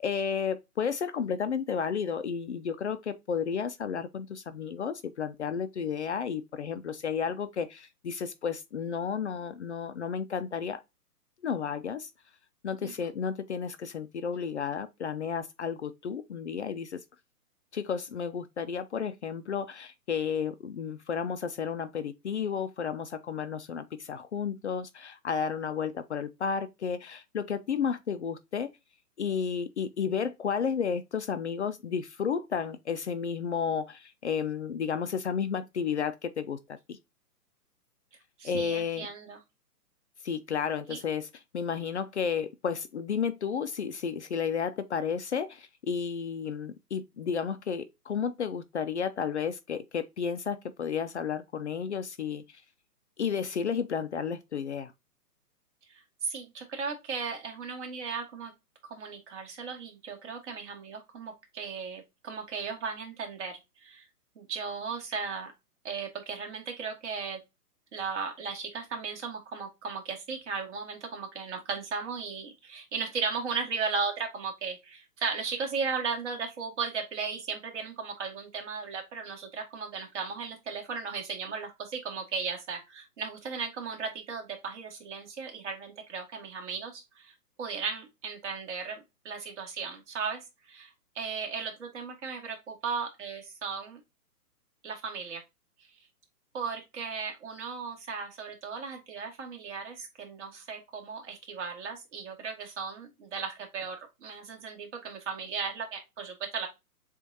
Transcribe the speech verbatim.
eh, puede ser completamente válido y, y yo creo que podrías hablar con tus amigos y plantearle tu idea y, por ejemplo, si hay algo que dices, pues no, no, no, no me encantaría, no vayas. No te, sie- no te tienes que sentir obligada, planeas algo tú un día y dices, chicos, me gustaría, por ejemplo, que mm, fuéramos a hacer un aperitivo, fuéramos a comernos una pizza juntos, a dar una vuelta por el parque, lo que a ti más te guste y, y- y ver cuáles de estos amigos disfrutan ese mismo, em, digamos, esa misma actividad que te gusta a ti. Sí, Eh, entiendo. Sí, claro. Y Entonces, me imagino que, pues, dime tú si, si, si la idea te parece y, y digamos que, ¿cómo te gustaría tal vez, que, que piensas que podrías hablar con ellos y, y decirles y plantearles tu idea? sí, yo creo que es una buena idea como comunicárselos y yo creo que mis amigos como que, como que ellos van a entender. Yo, o sea, eh, porque realmente creo que la, las chicas también somos como, como que así, que en algún momento como que nos cansamos y, y nos tiramos una arriba de la otra, como que, o sea, los chicos siguen hablando de fútbol, de play, siempre tienen como que algún tema de hablar, pero nosotras como que nos quedamos en los teléfonos, nos enseñamos las cosas y como que ya, o sea, nos gusta tener como un ratito de paz y de silencio y realmente creo que mis amigos pudieran entender la situación, ¿sabes? Eh, el otro tema que me preocupa eh, son la familia, porque uno, o sea, sobre todo las actividades familiares que no sé cómo esquivarlas y yo creo que son de las que peor me hacen sentir porque mi familia es la que, por supuesto, la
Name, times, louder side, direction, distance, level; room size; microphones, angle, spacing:
voice 1, 0.0-10.8 11.4-12.1 12.6-17.0 17.7-28.7 29.2-37.0 38.4-39.1 40.2-41.3 41.5-52.6 53.2-54.9, left 6 dB, 50° left, 0.5 m, -32 dB
voice 2, 38.4-39.4 40.9-41.0 55.9-58.5 58.8-64.0 64.4-65.5 65.8-67.4 67.9-94.0 94.8-95.4 96.5-106.7, right 5 dB, 45° right, 1.9 m, -36 dB
7.0 x 2.5 x 2.7 m
hypercardioid pair, 155°, 47 cm